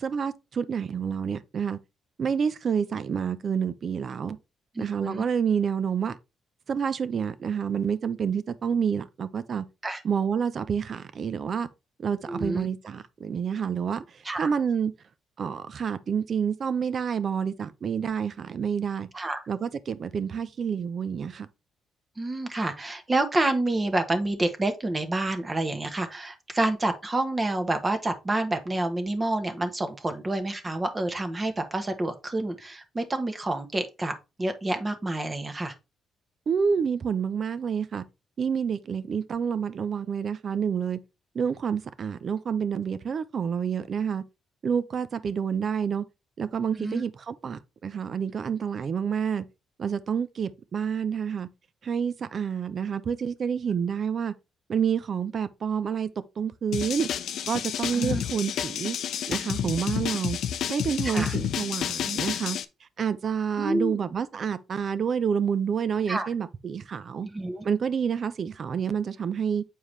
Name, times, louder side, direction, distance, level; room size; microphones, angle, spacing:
voice 1, 0.0-1.8 2.2-4.4 4.8-6.2 6.7-9.6 10.0-11.7 12.0-14.9 15.4-19.1 19.5-21.5 36.5-38.0 38.4-41.0 41.3-44.2 44.6-46.0 46.4-49.4 49.8-51.5 51.8-54.3 54.7-56.1 56.4-57.1 57.5-59.0 59.3-60.4 60.7-62.6 63.0-67.3 67.6-69.6, right 7 dB, 50° right, 0.7 m, -28 dB
voice 2, 4.7-5.2 9.8-10.0 12.3-12.7 14.2-14.5 19.1-19.4 22.2-35.7 46.8-47.0 57.9-58.2 61.0-61.4 63.6-64.0 66.1-66.3 67.2-67.6, right 2 dB, 25° right, 1.2 m, -28 dB
sound 1, 56.7-62.6, left 9 dB, 75° left, 0.6 m, -30 dB
7.4 x 4.7 x 3.3 m
cardioid pair, 90°, 0 cm